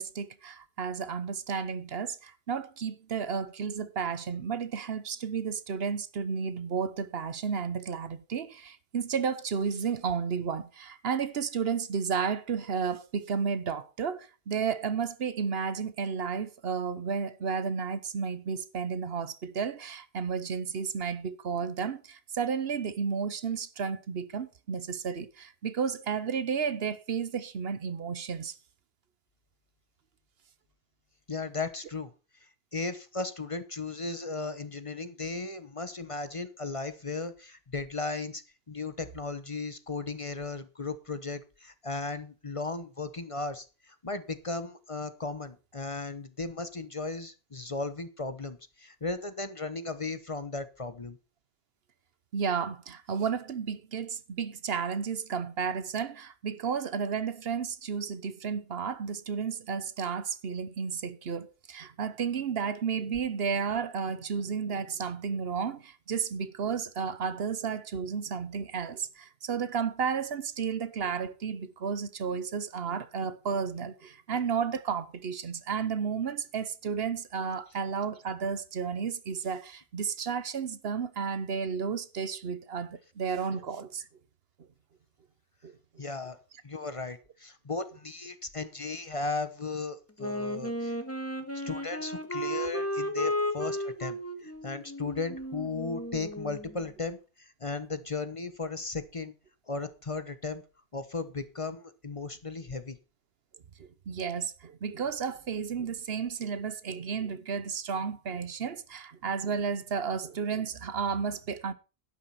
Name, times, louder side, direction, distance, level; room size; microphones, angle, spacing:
voice 1, 0.0-28.6 52.3-84.1 85.6-85.8 103.8-111.7, right 6 dB, 70° right, 1.1 m, -32 dB
voice 2, 31.3-32.1 32.7-51.2 86.0-86.4 86.6-91.0 91.5-99.3 99.7-100.6 100.9-103.0, left 3 dB, 35° left, 1.0 m, -36 dB
Wind instrument woodwind instrument, 90.2-96.8, equal, 15° left, 1.4 m, -34 dB
11.5 x 9.4 x 4.2 m
omnidirectional pair, 1.1 m